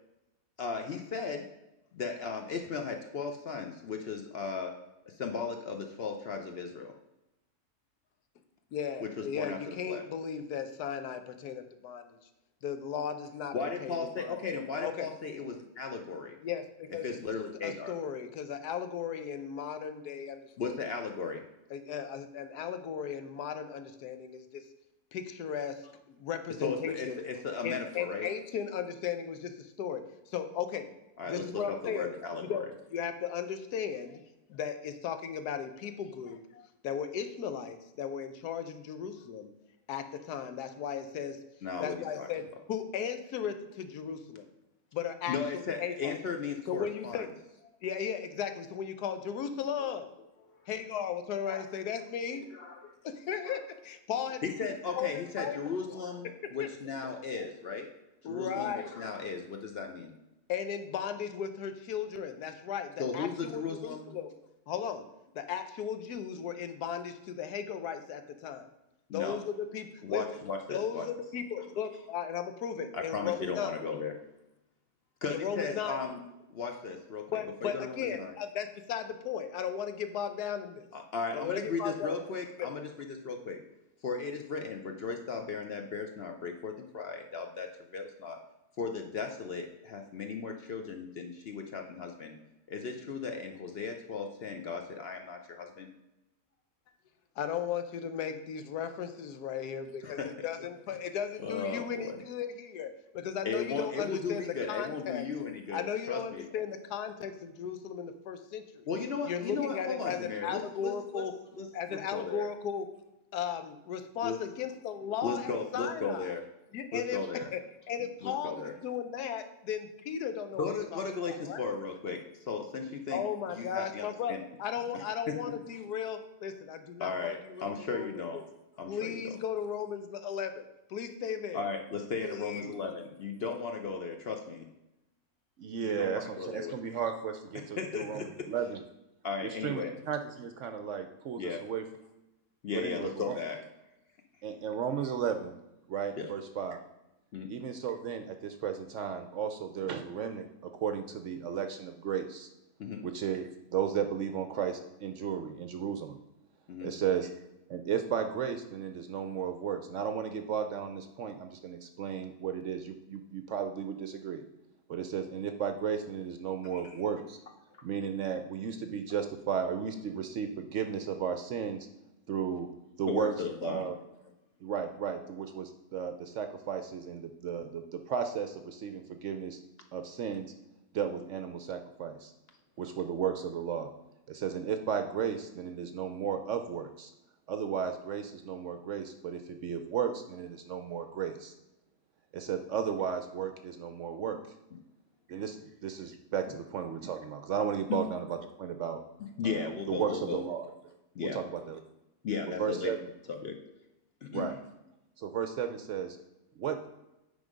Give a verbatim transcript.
uh, he said that um, Ishmael had twelve sons, which is uh, symbolic of the twelve tribes of Israel. Yeah, which was yeah. You can't believe that Sinai pertained to bondage. The law does not. Why did Paul say? Okay, then why did okay. Paul say it was allegory? Yes, because if it's literally a Hagar. Story. Because an allegory in modern day understanding. What's the allegory? A, a, an allegory in modern understanding is this picturesque representation. So it's, it's, it's a metaphor, in, right? Ancient understanding was just a story. So okay, all right, this let's is look up the word allegory. You, you have to understand that it's talking about a people group that were Ishmaelites that were in charge of Jerusalem at the time. That's why it says, no, that's why it said, about? Who answereth to Jerusalem, but are actually. No, it said answer means so when you say, yeah, yeah, exactly. So when you call Jerusalem, Hagar will turn around and say, that's me. Paul had He said, okay, he said Jerusalem, which now is, right? Jerusalem, right. which now is. What does that mean? And in bondage with her children. That's right. The so who's the Jerusalem? Jerusalem? Hold on. The actual Jews were in bondage to the Hagarites at the time. Those no. are the people. Watch, listen, watch this. Those watch are the people. Look, and I'm gonna prove it. I promise Romans you don't want to go there. Because it says, um, watch this real quick. But, but again, uh, that's beside the point. I don't want to get bogged down in this. Uh, all right, I'm gonna read this real quick. I'm gonna just read this real quick. For it is written, "Rejoice, thou barren that bearest not; break forth and cry, thou that travailest not. For the desolate hath many more children than she which hath an husband." Is it true that in Hosea twelve ten, God said, "I am not your husband"? I don't want you to make these references right here because it doesn't put, it doesn't do oh, you any boy. good here. Because I know it you don't understand the good. context. You any good. I know you Trust don't understand me. the context of Jerusalem in the first century. Well, you know what? You're you looking know what? at Hold it as an, allegorical, let's, let's, let's, as an allegorical um, response let's, against the law let's go, Sinai. Let's go there. You, and, if, there. and if Paul is doing that, then Peter don't know. Go to, go to Galatians about, four right? real quick. So since you think, oh my you gosh, my brother, I don't, I don't want to derail. Listen, I do not. All right, want to I'm sure you don't. I'm Please sure you don't. go to Romans eleven. Please stay there. All right, let's stay in Romans eleven. You don't want to go there. Trust me. Yeah, that's what I'm saying. It's gonna be hard for us to get to, to Romans eleven. All right, extreme anyway. consciousness kind of like pulls yeah. us away from. Yeah, yeah. Let's go back. In, in Romans eleven. Right, yeah. verse five. Mm-hmm. Even so then, at this present time, also there is a remnant according to the election of grace, mm-hmm. which is those that believe on Christ in Jewry, in Jerusalem. Mm-hmm. It says, and if by grace, then it is no more of works. And I don't want to get bogged down on this point. I'm just going to explain what it is. You, you, you probably would disagree. But it says, and if by grace, then it is no more of works. Meaning that we used to be justified, or we used to receive forgiveness of our sins through the, the works of uh, Right, right, which was the, the sacrifices and the, the, the, the process of receiving forgiveness of sins dealt with animal sacrifice, which were the works of the law. It says, and if by grace, then it is no more of works. Otherwise, grace is no more grace, but if it be of works, then it is no more grace. It says, otherwise, work is no more work. Then this this is back to the point we were talking about, because I don't want to get bogged down about the point about yeah, we'll the go, works we'll of the law. We'll yeah. talk about that. Yeah, that's verse a subject. Right. So verse seven says, what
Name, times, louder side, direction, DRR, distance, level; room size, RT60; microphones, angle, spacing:
voice 1, 0.6-1.5 1.9-4.7 5.1-6.9 9.0-10.0 13.5-16.4 17.0-17.9 20.6-21.4 26.6-28.3 31.2-32.7 41.6-42.3 45.3-47.3 49.8-49.9 51.5-51.6 51.9-52.0 52.5-52.9 53.4-53.6 54.4-57.9 58.2-60.1 63.0-64.1 69.1-69.4 70.0-71.1 72.9-74.2 75.2-76.2 76.5-78.3 80.9-83.6 84.0-88.4 88.8-92.3 92.7-95.9 100.0-100.5 101.4-102.2 103.4-106.5 108.9-111.2 111.6-112.5 114.2-114.4 115.2-116.4 116.9-117.5 118.2-118.7 120.6-123.2 123.5-124.4 124.9-125.8 127.0-128.4 128.8-129.1 131.5-134.7 135.8-137.0 137.5-138.5 139.2-139.9 141.4-141.6 142.6-143.6 146.2-146.3 147.3-147.5 152.8-153.0 156.7-156.9 166.7-167.0 173.1-173.8 197.9-198.0 199.4-200.4 201.1-201.4 202.2-203.0 203.3-203.6 204.2-204.5, left 5 dB, 60° left, 4 dB, 0.6 m, -36 dB
voice 2, 8.7-12.2 12.6-13.5 13.8-14.4 14.8-15.1 16.4-17.1 17.6-20.8 21.7-24.6 25.1-27.2 27.6-30.9 31.3-32.1 32.4-32.6 32.9-34.2 34.5-39.5 39.9-41.4 41.8-42.4 42.7-44.5 44.9-46.1 46.7-47.3 47.8-50.1 50.7-52.4 53.0-54.5 55.0-55.6 56.6-56.7 58.2-58.9 60.5-64.3 64.7-65.0 65.3-68.7 69.1-70.2 70.7-73.7 75.3-76.0 77.3-80.9 81.3-82.2 82.6-82.7 97.4-105.2 105.7-108.9 109.3-111.3 111.7-112.9 113.3-116.3 116.7-117.2 117.5-117.6 117.9-121.6 123.1-124.3 124.6-128.1 128.3-128.4 128.9-130.6 130.9-131.6 132.2-132.8, left 8 dB, 85° left, 9 dB, 1.3 m, -36 dB
voice 3, 135.6-138.8 139.4-141.8 142.7-143.4 144.4-145.5 145.9-146.8 147.5-152.5 153.0-156.2 156.8-157.4 157.7-164.4 164.9-167.4 167.8-171.9 172.3-172.7 173.0-173.3 173.6-174.0 174.6-179.6 179.9-180.5 180.9-182.3 182.8-183.9 184.3-187.1 187.5-191.5 192.3-194.4 195.3-195.6 195.8-199.0 199.4-200.7 201.2-201.8 202.6-203.0 204.3-204.5 205.2-206.2 206.6-206.9, right 8 dB, 65° right, 7 dB, 0.8 m, -34 dB
9.3 x 3.6 x 5.1 m, 0.94 s
omnidirectional pair, 1.6 m